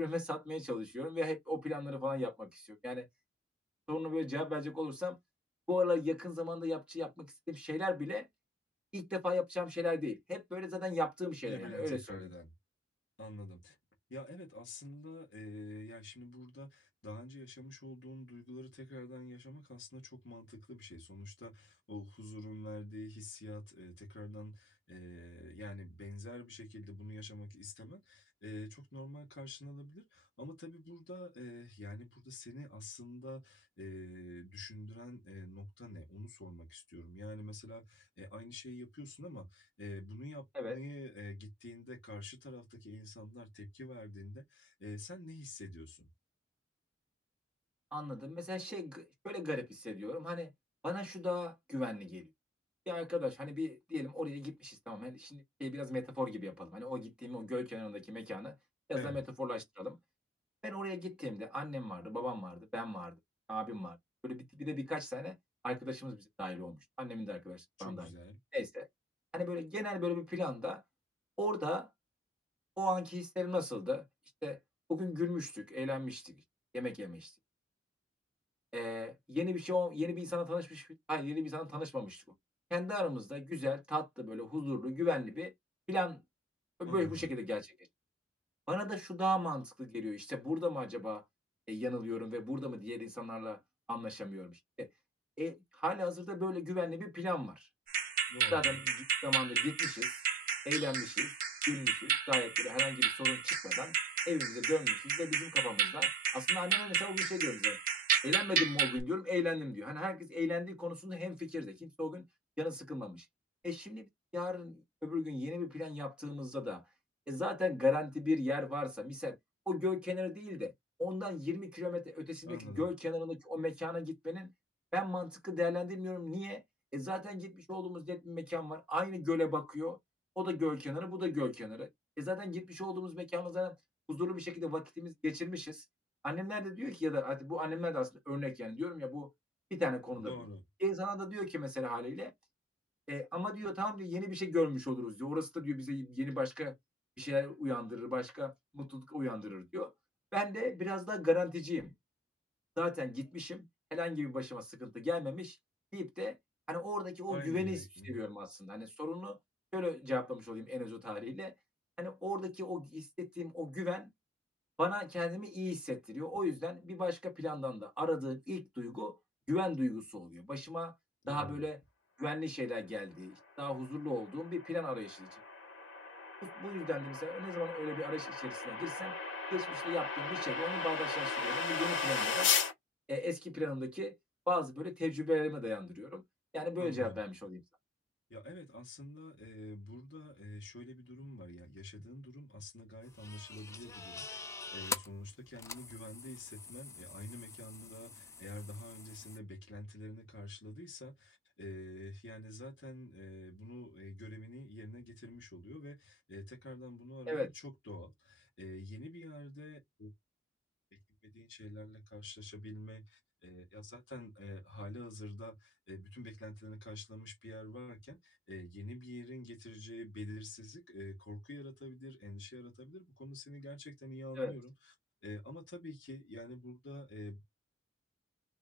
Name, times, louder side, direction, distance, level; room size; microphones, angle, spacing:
voice 1, 0.0-3.1 3.9-5.2 5.7-8.3 8.9-12.3 40.5-40.8 47.9-50.5 50.8-52.3 52.9-58.5 58.9-60.0 60.6-63.2 63.5-64.0 64.2-65.4 65.6-68.1 68.5-68.9 69.3-70.8 71.4-71.9 72.8-74.0 74.4-74.6 74.9-76.3 76.7-77.3 78.7-82.2 82.7-85.5 85.9-86.2 86.8-87.8 88.7-91.2 91.7-93.6 93.9-94.9 95.4-97.7 98.5-100.2 100.7-101.3 101.7-103.9 104.3-107.8 108.2-112.2 112.6-113.3 113.6-116.9 117.3-119.4 119.7-120.7 121.0-124.5 124.9-126.6 126.9-130.0 130.4-131.9 132.2-133.8 134.1-135.8 136.2-139.3 139.7-140.3 140.8-142.3 143.1-146.7 147.2-149.9 150.3-151.9 152.8-155.6 155.9-156.4 156.7-159.4 159.7-161.5 162.0-164.1 164.8-169.2 169.5-170.9 171.3-171.8 172.2-175.3 176.4-179.2 179.5-182.5 183.1-184.2 184.5-186.2 186.5-187.6 207.3-207.5 224.4-224.5, left 2 dB, 5° right, 1.8 m, -37 dB
voice 2, 11.4-12.5 13.2-13.8 14.1-46.1 58.9-59.2 67.8-68.4 86.8-87.2 98.3-98.8 122.4-122.9 140.1-140.6 157.3-158.3 171.2-171.6 186.8-187.2 188.3-194.4 194.7-210.1 210.9-211.0 211.3-224.9 225.2-227.4, left 1 dB, 70° left, 1.5 m, -47 dB
sound 1, 97.9-109.0, right 7 dB, 50° right, 1.0 m, -33 dB
sound 2, 174.0-182.7, left 5 dB, 85° left, 1.2 m, -36 dB
sound 3, 193.0-199.4, left 4 dB, 15° left, 0.4 m, -45 dB
3.1 x 3.1 x 3.8 m
head